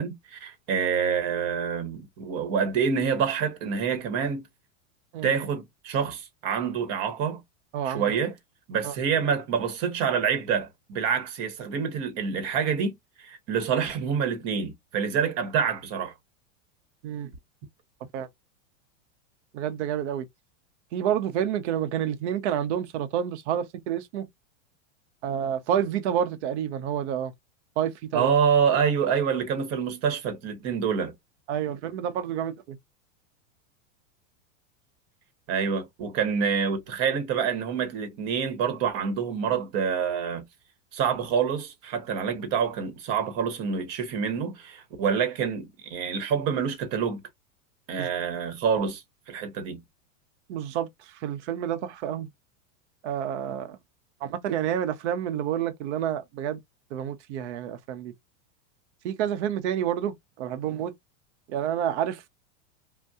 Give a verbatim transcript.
آه، و- وقد ايه ان هي ضحت ان هي كمان مم. تاخد شخص عنده إعاقة اه عنده. شوية. بس اه. هي ما ما بصتش على العيب ده، بالعكس هي استخدمت ال- ال- الحاجة دي لصالحهم هما الاتنين، فلذلك أبدعت بصراحة. مم. اه فعلا. بجد جامد قوي. في برضه فيلم كانوا كان الاثنين كان عندهم سرطان، بس حاول افتكر اسمه. آه فايف فيتا بارت تقريبا، هو ده اه. فايف فيتا بارت. اه ايوه ايوه، اللي كانوا في المستشفى الاتنين دول. ايوه الفيلم ده برضه جامد قوي. ايوه، وكان وتخيل انت بقى ان هما الاتنين برضو عندهم مرض آه، صعب خالص، حتى العلاج بتاعه كان صعب خالص انه يتشفي منه. ولكن يعني الحب ملوش كتالوج آه خالص في الحتة دي. بالظبط، في الفيلم ده تحفة قوي. آه عامة يعني هي من الافلام اللي بقول لك اللي انا بجد بموت فيها يعني الافلام دي. في كذا فيلم تاني برضه انا بحبهم موت. يعني انا عارف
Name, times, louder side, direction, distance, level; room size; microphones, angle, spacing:
voice 1, 0.0-4.4 5.2-7.4 7.8-8.3 8.7-12.9 13.2-16.1 28.1-31.1 35.5-40.4 40.9-47.2 47.9-49.0 49.3-49.8, right 7 dB, 40° right, 1.1 m, -27 dB
voice 2, 7.7-8.0 8.8-8.9 17.0-17.3 18.1-18.3 19.5-20.3 20.9-24.3 25.2-27.3 27.8-28.3 31.5-32.8 48.0-48.1 50.5-50.9 51.2-52.3 53.0-53.8 54.2-56.6 56.9-58.1 59.0-60.9 61.5-62.3, right 9 dB, 60° right, 0.8 m, -29 dB
2.7 x 2.2 x 3.5 m
supercardioid pair, 145°, 39 cm